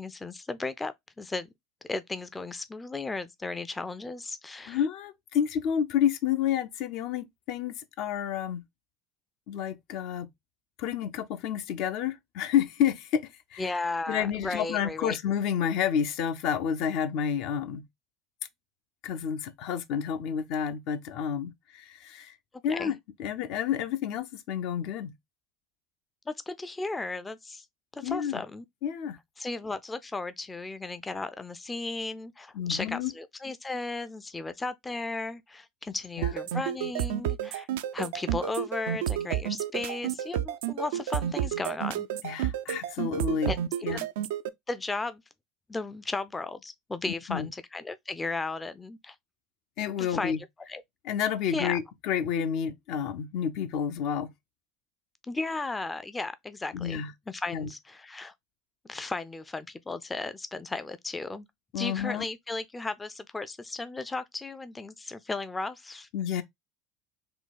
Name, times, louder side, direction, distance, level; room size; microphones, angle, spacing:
voice 1, 0.0-1.5 1.9-4.8 13.6-15.2 22.7-22.9 26.3-27.7 27.9-28.6 29.4-37.7 37.9-42.1 43.4-43.6 43.9-44.1 44.7-45.2 45.7-49.2 50.0-50.3 50.7-50.8 51.5-51.8 55.3-58.3 58.8-61.5 61.8-66.1, left 3 dB, 15° left, 0.4 m, -35 dB
voice 2, 4.7-8.6 9.5-10.3 10.8-13.7 14.1-17.9 19.0-22.3 22.6-25.2 28.0-28.4 28.8-29.2 32.5-33.1 36.2-36.3 42.2-43.5 43.8-44.0 47.3-47.5 49.8-50.4 51.0-54.3 56.7-57.1 57.5-57.7 61.7-62.3 66.1-66.4, left 8 dB, 60° left, 0.6 m, -30 dB
sound 1, 36.2-44.5, right 11 dB, 75° right, 0.3 m, -30 dB
3.8 x 2.3 x 4.1 m
hypercardioid pair, 75°, 0 cm